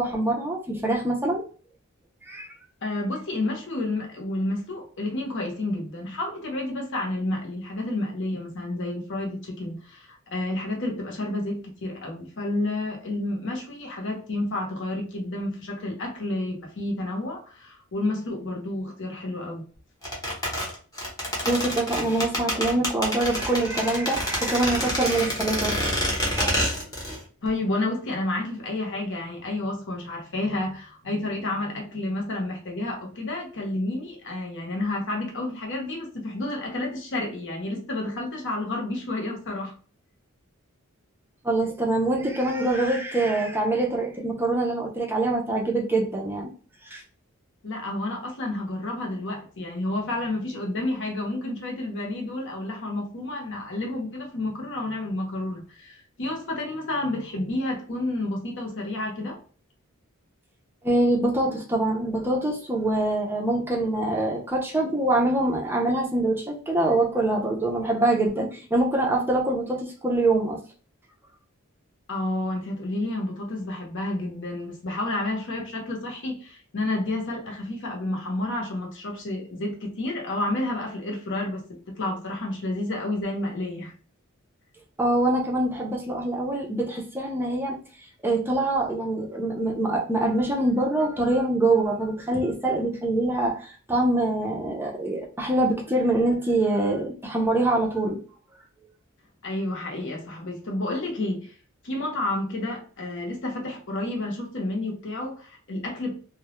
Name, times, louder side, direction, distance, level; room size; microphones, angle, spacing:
voice 1, 0.0-1.4 2.2-2.5 21.4-25.8 26.3-27.2 41.4-46.5 46.9-47.0 60.8-70.6 85.0-87.8 88.2-98.2, right 2 dB, 10° right, 0.4 m, -24 dB
voice 2, 2.8-19.6 27.4-39.7 47.6-59.4 72.1-81.6 81.9-83.9 99.4-101.5 101.8-106.2, left 2 dB, 60° left, 0.8 m, -30 dB
sound 1, 20.0-27.2 27.5-27.6, equal, 15° left, 0.8 m, -27 dB
2.2 x 2.0 x 2.8 m
head